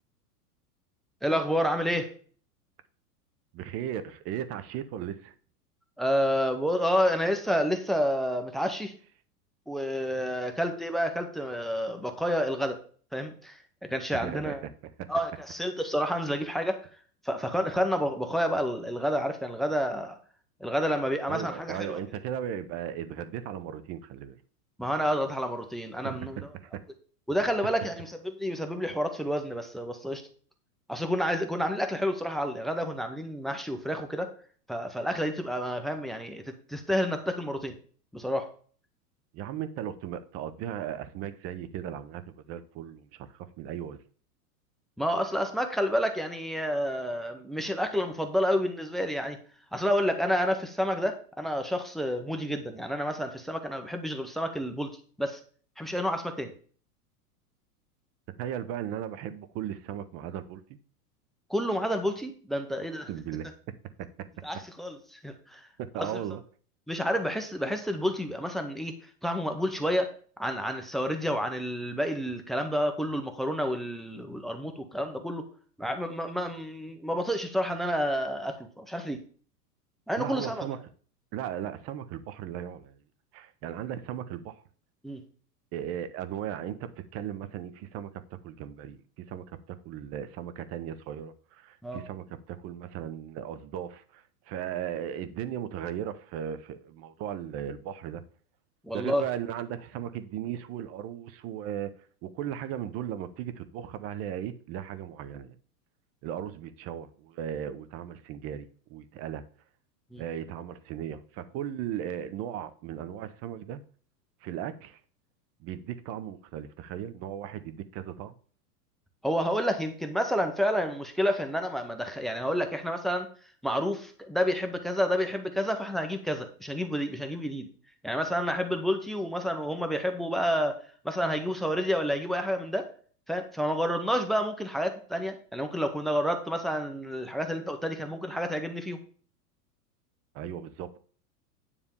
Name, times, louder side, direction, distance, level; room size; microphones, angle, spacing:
voice 1, 1.2-2.1 6.0-8.9 9.7-12.8 13.1-14.6 15.1-16.8 17.2-20.2 20.6-22.0 24.8-26.4 27.3-30.2 30.9-34.3 34.7-37.7 38.1-38.5 45.0-49.4 49.7-54.9 55.2-55.4 55.8-56.5 61.5-63.1 64.4-65.7 66.0-66.2 66.9-75.4 75.8-79.2 80.1-80.7 85.0-85.2 91.8-92.0 98.8-99.2 110.1-110.2 119.2-123.3 123.6-127.7 128.0-132.9 133.3-139.0, equal, ahead, 0.6 m, -29 dB
voice 2, 3.5-5.3 14.2-14.7 15.0-15.1 21.3-24.4 26.0-26.8 39.3-44.0 58.4-60.6 63.1-63.5 64.0-64.3 65.8-66.4 80.2-80.8 81.3-83.0 83.3-84.6 85.7-98.2 98.9-101.9 102.2-105.5 106.2-109.4 110.2-113.8 114.4-115.0 115.6-118.3 140.3-141.0, right 10 dB, 30° right, 0.8 m, -37 dB
9.8 x 3.5 x 6.9 m
supercardioid pair, 145°, 46 cm